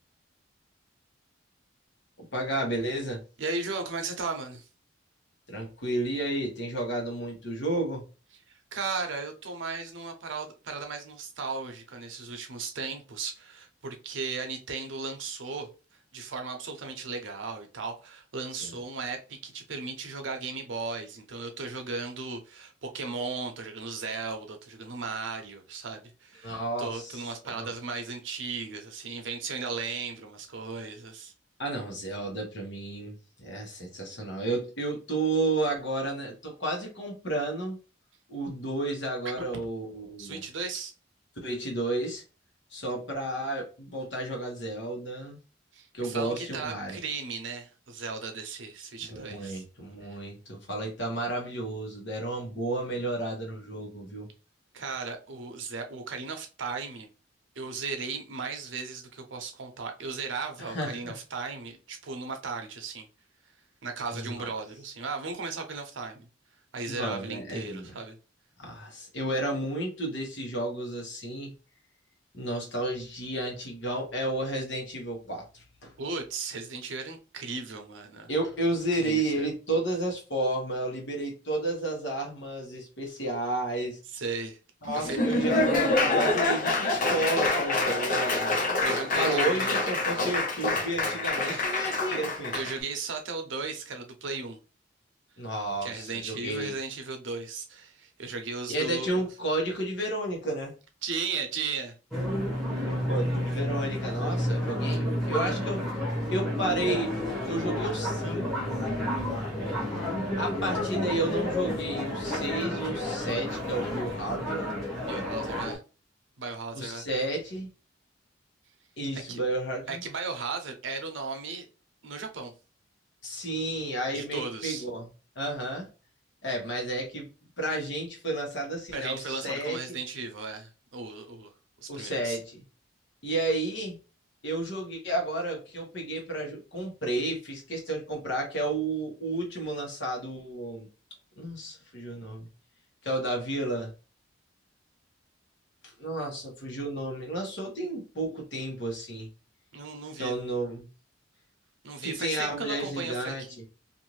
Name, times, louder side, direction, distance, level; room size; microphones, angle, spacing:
voice 1, 2.2-3.2 5.5-8.0 18.6-18.7 26.4-27.2 27.5-27.7 31.6-37.8 38.3-40.4 41.4-42.2 42.7-45.4 45.9-47.0 49.1-54.3 60.6-61.1 64.1-64.4 66.9-67.9 68.6-71.5 72.3-75.9 78.3-84.0 84.8-85.7 86.0-88.6 89.1-92.6 95.4-96.7 98.7-100.7 102.9-105.8 106.3-107.1 107.4-108.6 110.4-114.7 116.7-117.7 119.0-120.0 123.2-125.1 125.3-125.9 126.4-127.3 127.6-130.0 131.9-132.6 133.2-134.0 134.4-140.9 141.4-142.5 143.0-143.9 145.8-149.3 150.2-150.9 152.0-153.6, right 2 dB, 65° left, 1.2 m, -32 dB
voice 2, 3.4-4.7 8.7-15.7 16.1-31.3 40.2-40.9 45.7-49.6 50.1-50.2 54.7-57.1 57.6-63.1 63.8-66.3 66.7-68.2 76.0-78.3 78.9-79.5 84.1-84.6 84.9-85.4 88.8-89.8 91.5-91.7 92.5-94.6 95.8-99.1 101.0-101.9 115.0-115.8 116.4-117.0 119.3-119.4 119.9-121.7 122.0-122.5 124.1-124.9 128.9-131.5 131.8-132.4 149.7-150.3 151.8-153.6, right 4 dB, 80° right, 0.7 m, -36 dB
Laughter / Applause, 84.9-92.8, left 2 dB, 45° left, 0.9 m, -26 dB
sound 1, 102.1-115.7, left 1 dB, ahead, 1.0 m, -30 dB
2.6 x 2.6 x 3.0 m
head